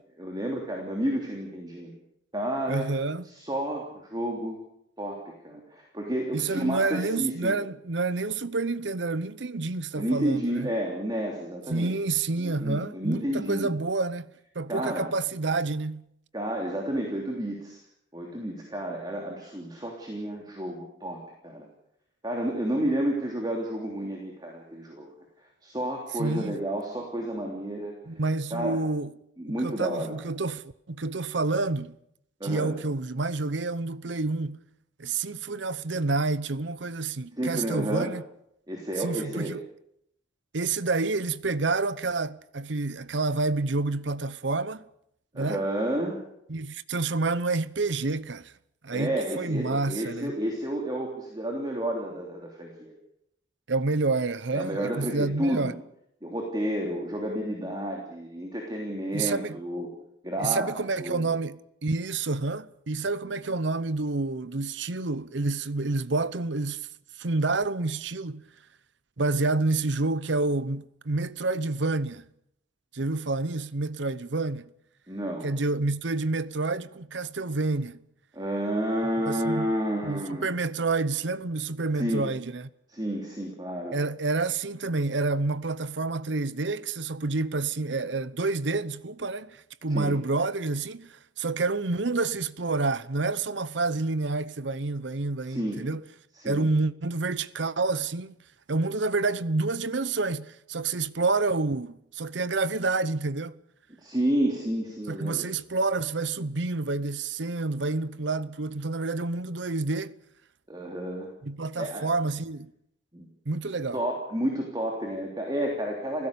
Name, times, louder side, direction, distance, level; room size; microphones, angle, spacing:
voice 1, 0.2-1.9 2.3-2.9 3.2-4.6 5.0-7.6 9.9-11.9 12.4-13.7 14.7-15.1 16.3-17.8 18.1-21.6 22.2-25.1 25.6-27.9 28.5-28.8 29.4-30.1 32.4-32.7 37.4-38.1 38.7-39.6 45.3-46.2 48.9-52.9 54.5-55.7 56.2-59.9 60.2-60.7 61.0-61.2 75.1-75.5 78.3-80.5 81.9-82.3 82.9-84.0 89.9-90.1 95.4-95.8 96.4-96.7 104.0-105.5 110.7-111.3 111.8-112.0 113.1-113.3 113.9-116.3, right 1 dB, 20° right, 3.2 m, -30 dB
voice 2, 2.7-3.2 6.3-10.7 11.7-14.3 14.5-16.1 26.2-26.6 28.1-29.1 29.4-32.0 32.4-34.6 35.0-38.2 39.0-39.6 40.5-44.8 45.3-45.6 46.5-48.5 48.8-50.4 53.7-55.7 59.1-59.6 60.4-66.9 67.2-68.5 69.2-72.2 72.9-74.7 75.4-78.0 79.3-79.7 80.0-82.7 83.9-96.0 96.4-98.4 98.7-103.5 105.1-110.1 111.4-112.7 113.5-114.0, right 3 dB, 70° right, 0.9 m, -28 dB
29.0 x 16.0 x 7.0 m
head